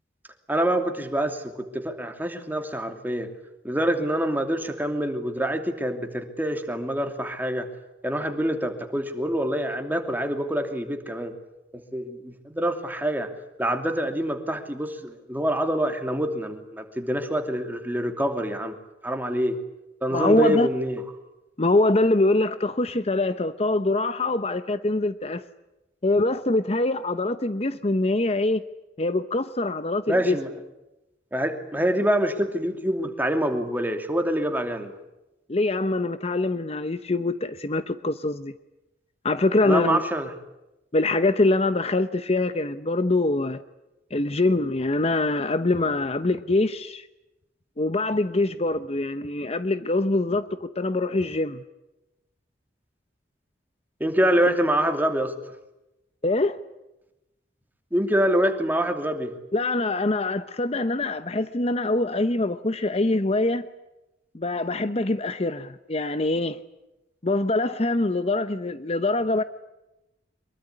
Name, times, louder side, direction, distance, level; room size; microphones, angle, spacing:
voice 1, 0.5-3.3 3.6-7.7 8.0-11.3 11.7-13.3 13.6-18.7 19.0-19.6 20.0-21.0 30.1-30.5 31.3-34.9 39.6-40.3 54.0-55.3 57.9-59.3, equal, 10° right, 2.8 m, -26 dB
voice 2, 20.1-20.7 21.6-25.4 26.0-28.6 29.0-30.4 35.5-38.5 39.2-40.0 40.9-43.6 44.1-47.1 47.8-51.6 56.2-56.6 59.5-63.6 64.3-66.6 67.2-69.4, left 2 dB, 35° left, 0.9 m, -24 dB
24.5 x 22.5 x 9.8 m
head